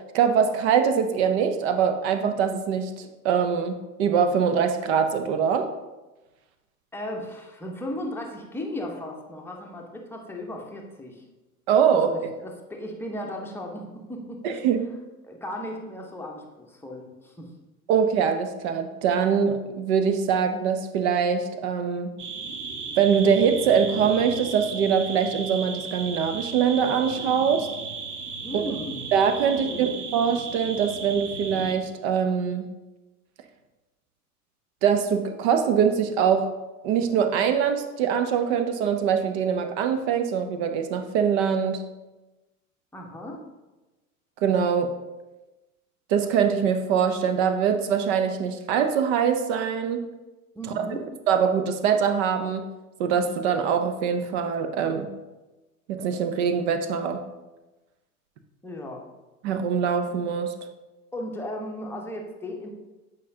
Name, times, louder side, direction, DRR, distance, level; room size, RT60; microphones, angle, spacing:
voice 1, 0.0-5.7 11.7-12.1 14.4-14.9 17.9-22.1 23.0-27.7 28.5-28.8 29.1-32.7 34.8-36.5 36.8-41.8 44.4-44.9 46.1-50.1 50.8-50.9 51.3-52.6 53.0-55.1 55.9-57.2 59.4-60.5, right 7 dB, 45° right, 8 dB, 0.7 m, -23 dB
voice 2, 6.9-11.2 11.9-14.6 15.2-17.5 28.4-29.1 29.5-29.8 42.9-43.4 50.5-51.0 58.6-59.0 61.1-62.7, left 1 dB, 5° left, 0 dB, 0.8 m, -36 dB
sound 1, 22.2-31.7, right 4 dB, 80° right, 0.8 m, -35 dB
8.3 x 5.0 x 2.8 m, 1.1 s
figure-of-eight pair, 80°, 46 cm